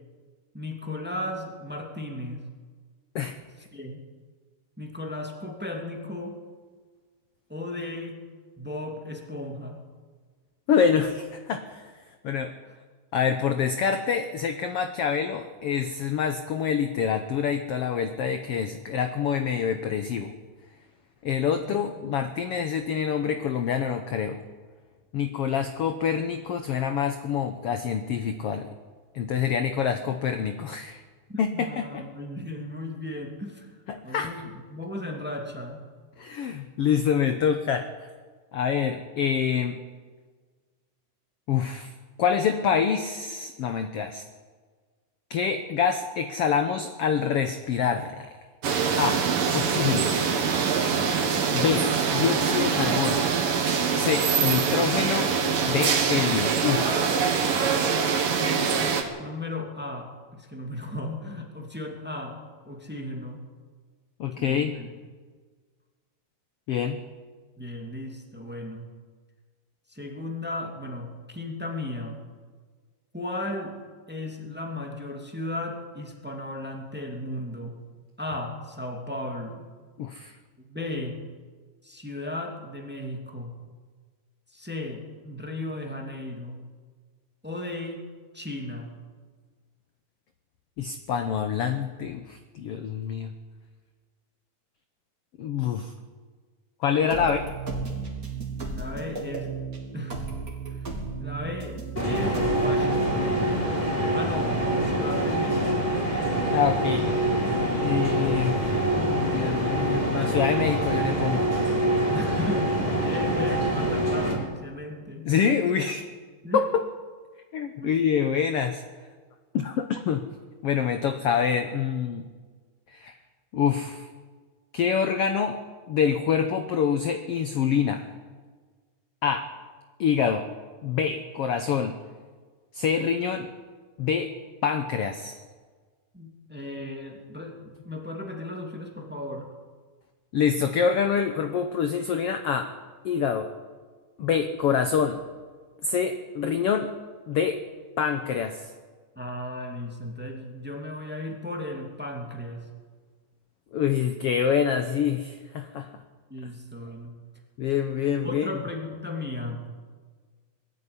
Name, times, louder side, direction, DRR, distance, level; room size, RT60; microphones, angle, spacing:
voice 1, 0.5-2.4 3.7-4.0 4.8-6.4 7.5-8.3 8.6-9.8 21.7-21.8 31.3-33.7 34.0-35.8 58.4-63.5 64.4-64.9 67.6-68.9 69.9-72.2 73.1-73.8 74.1-77.8 78.2-79.7 80.7-81.2 81.8-83.5 84.5-86.6 87.4-88.1 88.3-88.9 97.0-97.3 98.7-99.6 99.9-100.2 100.7-100.9 101.2-103.4 104.1-105.9 112.1-115.3 115.6-115.7 116.4-116.6 117.8-118.0 136.1-139.5 149.2-152.7 156.3-157.2 158.2-159.6, left 1 dB, 5° right, 2 dB, 2.1 m, -35 dB
voice 2, 10.7-11.9 12.2-12.5 13.1-20.3 21.2-24.4 25.1-28.7 29.1-31.0 31.4-32.0 33.9-34.3 36.2-37.9 38.5-39.8 41.5-41.9 42.2-44.2 45.3-48.3 49.0-49.2 49.5-50.1 51.5-53.3 53.9-55.3 55.6-57.3 64.2-64.7 66.7-67.0 80.0-80.3 90.8-93.3 95.4-95.9 96.8-97.4 106.5-107.1 107.8-108.6 109.0-111.5 115.2-116.0 116.5-116.8 117.5-118.8 119.5-120.2 120.6-122.3 122.9-123.1 123.5-124.1 124.7-125.6 125.9-128.1 129.2-129.5 130.0-130.5 130.8-131.9 132.7-133.5 134.0-134.3 134.6-135.4 140.3-142.7 143.0-143.5 144.2-145.2 145.8-146.9 147.3-147.6 148.0-148.7 153.7-155.9 157.6-158.5, left 7 dB, 70° left, 8 dB, 1.5 m, -26 dB
sound 1, 48.6-59.0, right 6 dB, 80° right, 3.6 m, -24 dB
sound 2, 97.1-103.1, right 4 dB, 25° right, 3.1 m, -34 dB
sound 3, 102.0-114.3, right 1 dB, 10° left, 4.4 m, -25 dB
21.0 x 14.0 x 9.8 m, 1.5 s
omnidirectional pair, 3.8 m